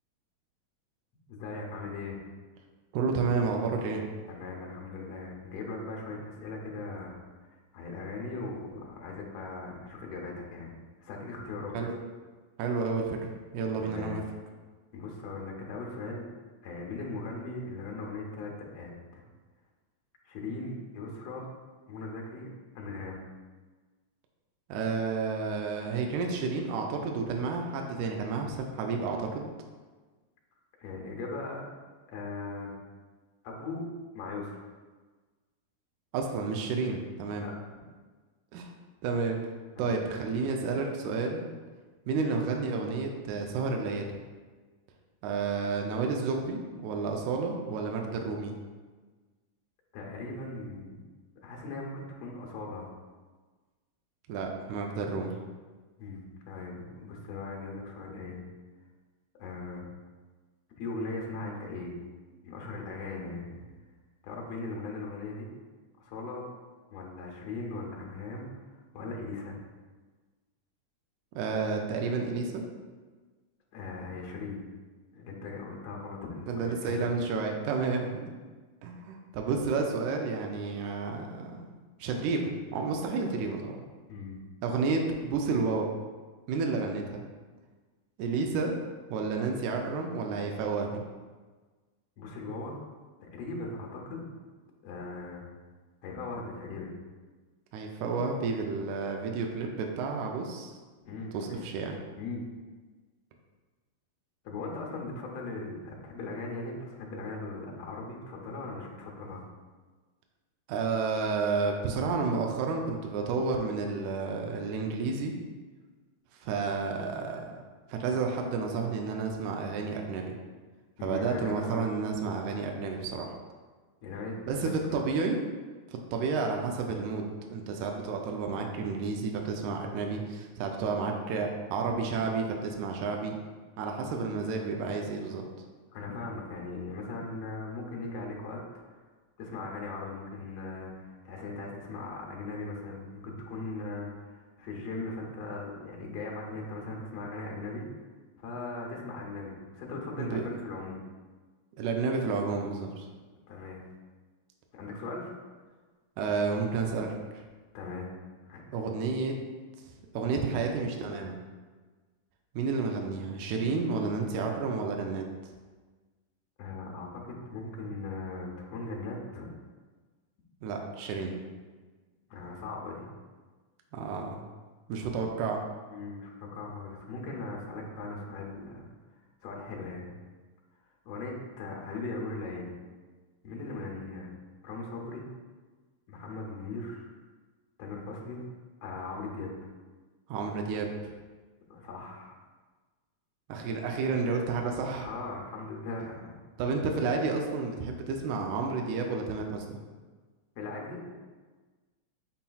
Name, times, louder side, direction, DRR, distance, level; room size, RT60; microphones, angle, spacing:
voice 1, 1.3-2.2 4.3-7.2 7.7-10.7 11.0-12.0 13.7-14.2 14.9-16.3 16.6-19.2 20.2-21.5 21.9-23.2 30.8-31.6 32.1-32.7 33.4-33.9 34.1-34.7 37.4-37.5 39.8-40.0 49.9-51.0 51.4-51.9 52.2-52.9 56.0-58.4 59.4-59.9 60.8-62.0 62.4-63.5 64.2-65.5 66.0-66.5 66.9-69.6 73.7-74.6 75.1-77.2 84.1-84.4 92.2-92.8 93.2-94.3 94.8-95.5 96.0-97.0 101.0-101.7 102.2-102.4 104.4-109.4 121.0-121.9 124.0-125.0 135.9-138.6 139.4-147.9 148.4-151.0 153.5-153.8 154.7-155.3 157.7-158.1 158.4-158.6 166.6-169.5 172.3-173.1 175.2-175.3 175.9-178.9 179.4-180.1 181.0-182.7 183.4-184.3 184.6-185.3 186.1-187.1 187.8-188.4 188.8-189.5 191.7-192.4 195.0-196.4 200.6-201.2, left 3 dB, 70° left, -1 dB, 1.6 m, -39 dB
voice 2, 2.9-4.0 11.7-11.9 12.6-14.2 24.7-29.5 36.1-37.5 38.5-38.7 39.0-39.4 39.8-41.5 42.1-44.1 45.2-48.6 54.3-55.3 71.4-72.6 76.5-78.3 78.8-81.7 82.0-83.8 84.6-85.9 86.5-87.2 88.2-88.8 89.1-91.0 97.7-100.7 101.3-102.0 110.7-115.3 116.4-117.6 117.9-120.3 121.0-123.3 124.5-125.4 126.1-133.4 133.8-135.4 150.2-150.5 151.8-153.1 156.2-157.1 158.7-159.4 160.1-161.4 162.6-165.3 170.6-171.4 173.9-174.4 174.9-175.6 190.3-191.1 193.5-195.1 196.6-199.8, right 4 dB, 80° right, 2 dB, 1.8 m, -31 dB
5.6 x 4.2 x 2.3 m, 1.3 s
omnidirectional pair, 3.6 m